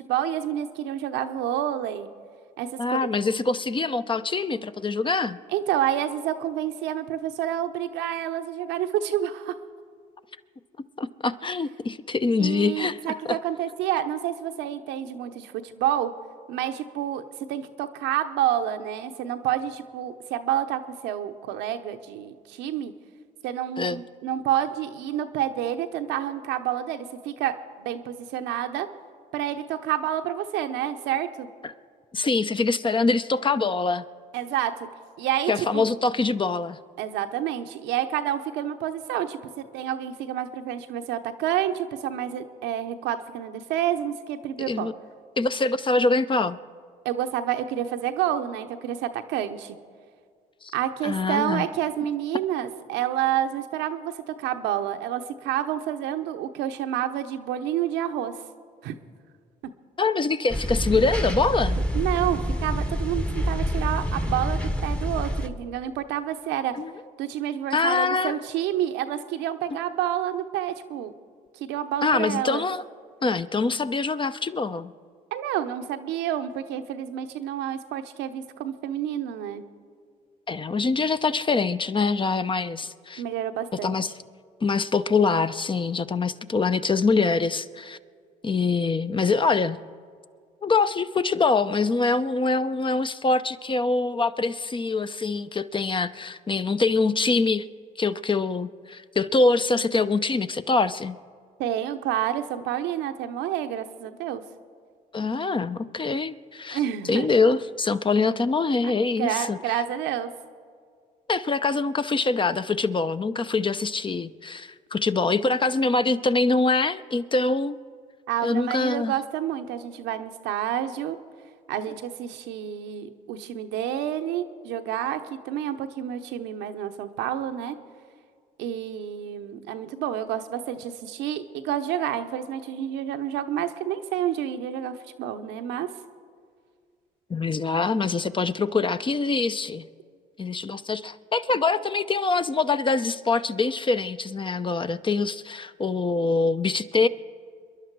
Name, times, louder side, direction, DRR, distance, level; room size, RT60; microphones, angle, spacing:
voice 1, 0.1-2.1 2.6-3.1 5.5-9.5 12.4-16.1 16.5-17.2 17.5-22.9 23.4-28.9 29.3-31.5 34.3-34.9 35.2-35.8 37.0-44.9 47.0-49.8 50.7-54.1 54.4-58.3 58.8-59.0 61.9-66.7 67.2-71.1 71.6-72.6 75.3-79.6 83.2-84.0 101.6-104.4 106.7-107.3 108.8-110.3 118.3-121.2 121.7-125.2 125.4-127.8 128.6-135.9, right 11 dB, 80° right, 7 dB, 0.8 m, -29 dB
voice 2, 2.8-5.4 11.0-13.1 23.8-24.0 31.6-31.7 32.1-34.0 35.5-36.8 44.7-44.9 45.4-46.6 50.6-50.7 51.0-51.7 60.0-61.8 66.7-66.9 67.7-68.4 72.0-72.8 73.2-74.9 80.5-83.2 83.8-84.1 84.6-88.0 88.4-89.8 90.6-97.7 98.0-101.2 105.1-106.8 107.1-109.8 111.3-117.8 118.4-119.1 137.3-139.9 140.4-147.1, left 3 dB, 25° left, 12 dB, 0.6 m, -24 dB
sound 1, 60.5-65.5, equal, 5° left, 1.0 m, -27 dB
26.0 x 11.0 x 4.6 m, 2.1 s
hypercardioid pair, 60°, 18 cm